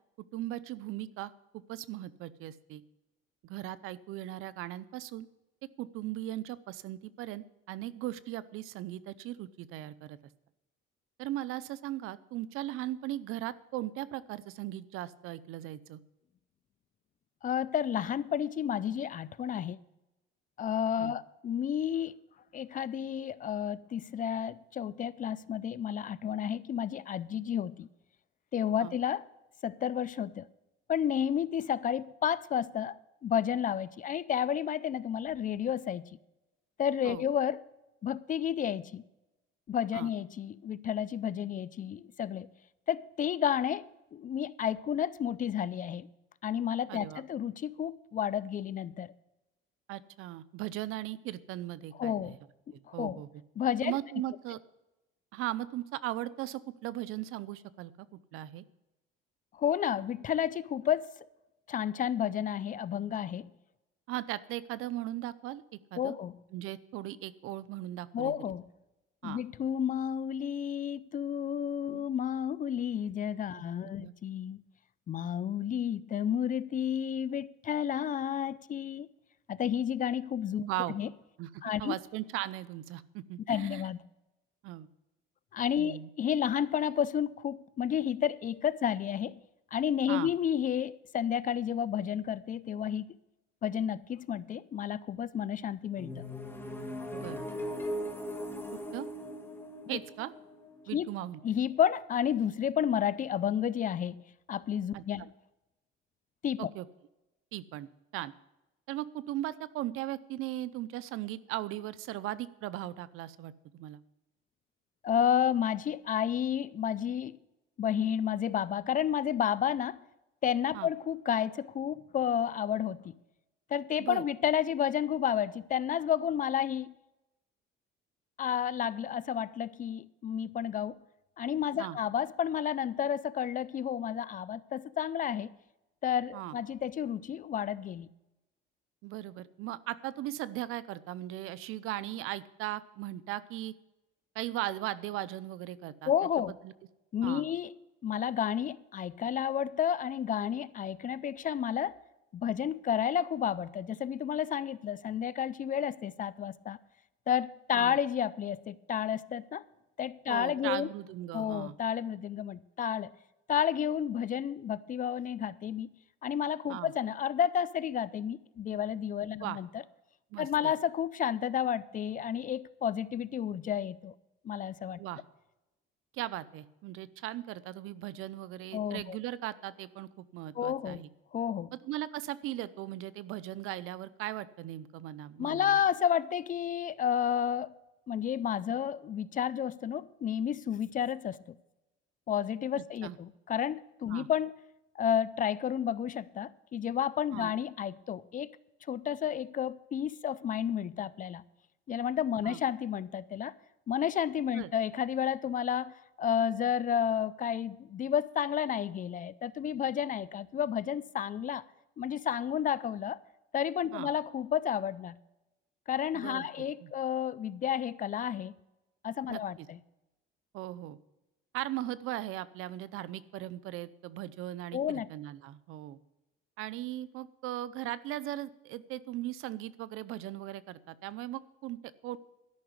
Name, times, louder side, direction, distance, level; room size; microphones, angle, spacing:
voice 1, 0.3-1.3 1.7-2.8 3.4-5.3 5.8-10.2 11.2-16.0 21.0-21.1 28.8-28.9 37.0-37.2 39.9-40.1 46.9-47.2 49.9-52.4 52.7-53.3 53.8-54.6 55.3-58.6 64.1-65.6 65.9-66.2 66.5-68.3 69.2-69.4 71.9-72.0 73.5-73.6 74.0-74.1 80.6-80.9 81.4-83.8 84.6-84.9 85.8-86.1 90.1-90.3 97.1-97.4 98.9-99.1 99.9-100.3 100.9-101.4 104.9-105.0 106.6-106.9 107.5-108.3 108.9-114.0 120.7-120.9 124.0-124.2 131.8-132.0 136.3-136.5 139.0-143.7 144.3-146.1 146.5-146.7 147.2-147.5 157.7-158.0 160.3-161.7 166.7-166.9 169.4-169.6 170.3-170.7 175.0-175.2 176.1-181.1 181.8-185.8 192.8-193.2 194.1-194.3 197.3-197.5 202.4-202.6 204.6-204.7 213.9-214.1 216.1-216.5 216.8-216.9 219.3-219.7 220.5-221.0 221.5-226.0 226.6-232.2, right 14 dB, 80° right, 0.6 m, -38 dB
voice 2, 17.4-19.8 20.6-22.2 22.5-27.9 28.5-29.3 29.6-30.5 30.9-36.1 36.8-37.6 38.0-39.0 39.7-42.5 42.9-46.1 46.4-49.1 52.0-52.4 52.9-53.2 53.6-54.0 59.5-61.1 61.7-63.5 66.0-66.3 68.1-68.7 69.2-74.6 75.1-79.1 79.5-81.1 81.6-81.9 83.5-84.0 85.5-89.4 89.7-93.2 93.6-96.2 100.9-101.1 101.4-104.2 104.5-105.3 106.4-106.7 115.0-117.4 117.8-120.0 120.4-123.1 123.7-126.9 128.4-131.0 131.4-135.5 136.0-138.1 146.1-146.5 147.1-147.7 148.0-152.0 152.3-156.8 157.3-159.6 160.0-160.9 161.3-163.1 163.5-165.9 166.2-169.8 170.4-174.1 174.4-175.0 178.7-179.2 180.6-181.0 181.3-181.7 185.4-187.7 188.1-191.6 192.3-194.5 195.0-198.6 198.9-201.4 201.9-203.5 203.9-211.6 212.0-213.2 213.5-215.2 215.9-218.5 219.0-219.8 224.7-225.1, left 9 dB, 40° left, 0.5 m, -31 dB
sound 1, 96.0-101.7, equal, 10° left, 1.6 m, -39 dB
12.5 x 5.9 x 9.5 m
cardioid pair, 110°, 21 cm